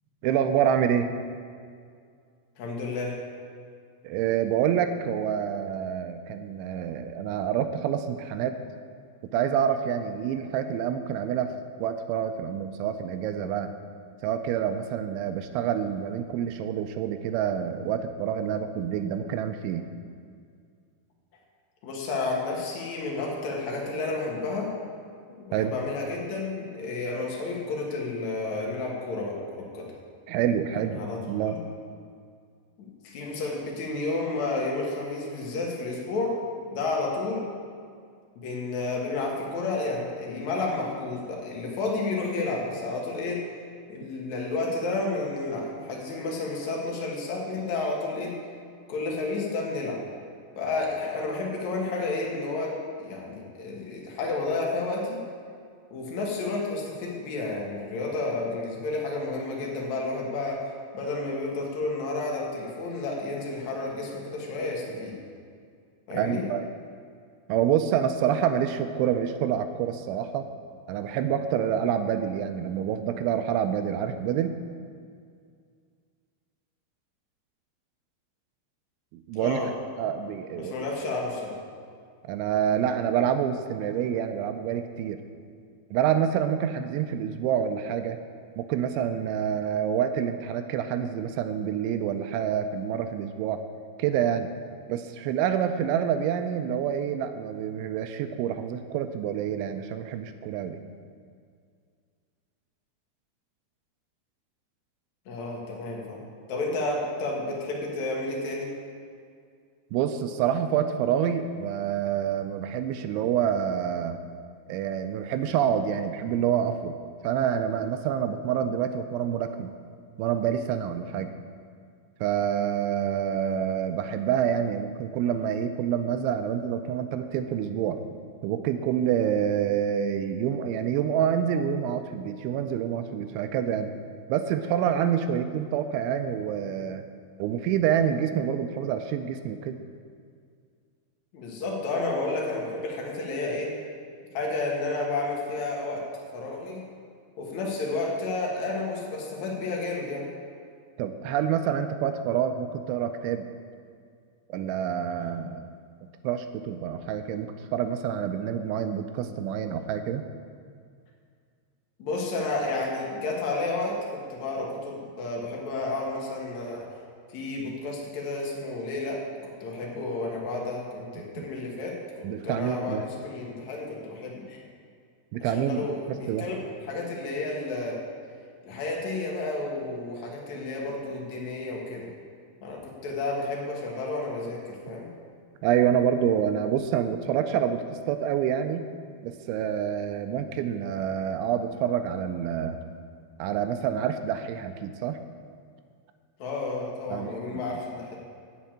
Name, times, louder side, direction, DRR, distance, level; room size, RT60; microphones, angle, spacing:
voice 1, 0.2-1.1 4.0-8.6 9.3-11.5 11.8-13.7 14.2-19.9 25.5-25.7 30.3-31.0 31.3-31.6 66.1-66.7 67.5-70.5 70.9-74.6 79.3-79.7 80.0-80.7 82.3-85.2 85.9-88.2 88.6-93.6 94.0-94.5 94.9-100.8 109.9-114.2 114.7-117.0 117.2-119.7 120.2-121.3 122.2-128.0 128.4-133.9 134.3-137.0 137.4-139.8 151.0-153.5 154.5-155.7 156.2-160.2 171.4-171.5 172.2-173.0 175.3-175.8 176.1-176.5 185.6-188.8 189.2-192.8 193.4-195.2 197.1-197.6, right 9 dB, 85° right, 8 dB, 2.8 m, -27 dB
voice 2, 2.6-3.1 21.8-24.7 25.4-29.9 30.8-31.6 32.8-36.4 36.7-37.4 38.4-43.4 43.9-48.4 48.9-50.0 50.6-55.2 55.9-60.6 60.9-65.2 66.1-66.4 79.4-79.7 80.6-81.6 105.3-106.2 106.5-108.7 141.3-143.7 144.3-146.0 146.3-146.8 147.4-150.3 162.0-166.9 167.3-174.6 175.4-178.0 178.6-182.1 182.6-185.1 196.4-198.2, left 3 dB, 65° left, -2 dB, 1.9 m, -31 dB
8.2 x 7.5 x 8.6 m, 2.2 s
omnidirectional pair, 5.7 m